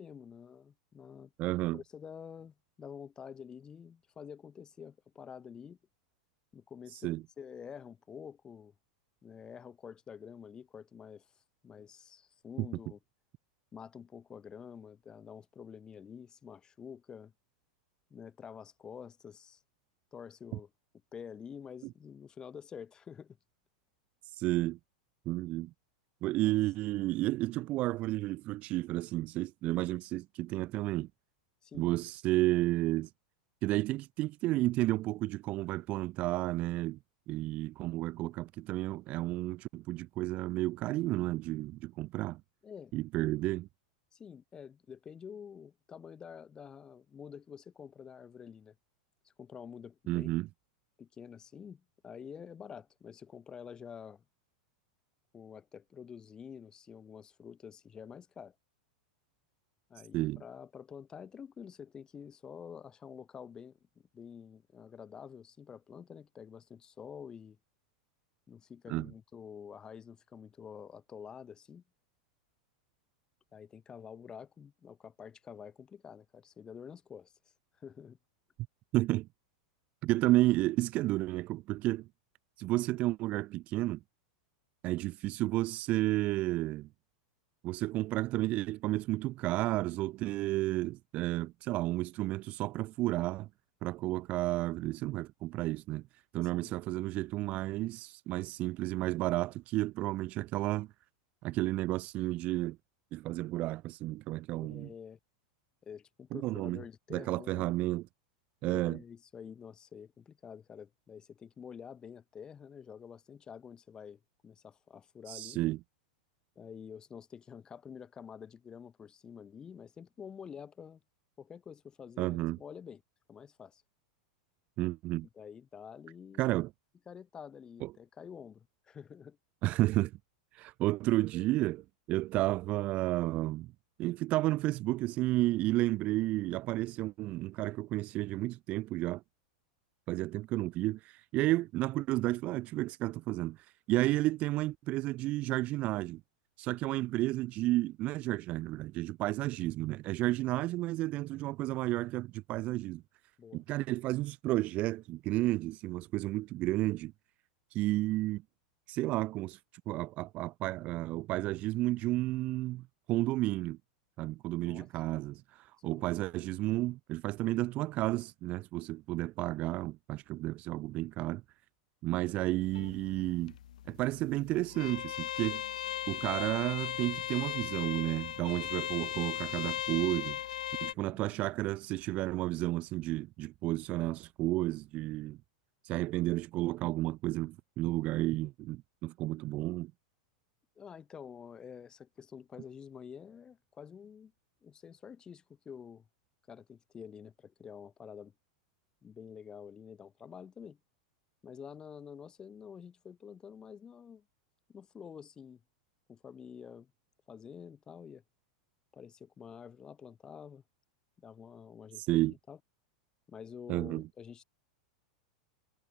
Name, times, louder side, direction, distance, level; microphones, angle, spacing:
voice 1, 0.0-5.8 6.5-8.7 9.2-11.3 11.6-13.0 13.7-17.3 18.1-19.6 20.1-20.7 21.1-23.4 26.4-26.6 31.6-31.9 42.6-42.9 44.1-48.7 49.2-50.3 51.0-54.2 55.3-58.5 59.9-63.8 64.1-67.6 68.5-71.8 73.5-77.3 77.8-78.2 96.5-96.8 104.6-105.2 105.8-107.8 108.6-115.6 116.6-121.0 121.4-123.0 123.3-123.8 125.4-126.6 127.1-129.4 150.5-150.7 153.4-153.6 164.6-164.9 165.8-166.1 180.7-181.4 190.8-194.3 194.6-196.1 196.5-198.3 199.0-200.8 201.4-204.2 204.7-205.6 206.1-206.9 207.3-208.2 208.9-210.6 211.2-212.6 213.3-214.4, left 7 dB, 20° left, 5.8 m, -48 dB
voice 2, 1.4-1.8 7.0-7.2 24.2-24.8 25.3-25.7 26.2-31.1 31.7-33.1 33.6-37.0 37.3-42.4 42.9-43.7 50.1-50.5 60.1-60.4 68.9-69.1 78.9-79.3 80.0-82.1 82.6-84.0 84.8-86.9 87.6-93.5 93.8-96.0 96.3-100.9 101.4-102.8 103.1-104.9 106.3-106.8 107.1-108.0 108.6-109.0 115.3-115.8 122.2-122.6 124.8-125.3 126.4-126.7 127.8-127.9 129.6-130.1 130.5-133.7 134.0-139.2 140.1-143.6 143.9-146.2 146.6-153.0 153.5-157.1 157.7-158.4 158.9-159.6 159.9-163.8 164.2-171.4 172.0-173.5 173.9-175.6 176.1-180.4 180.8-185.4 185.8-189.9 211.9-212.3 213.7-214.1, right 17 dB, 35° right, 0.6 m, -32 dB
sound 1, 172.6-180.9, left 12 dB, 85° left, 1.3 m, -38 dB
supercardioid pair, 140°, 4 cm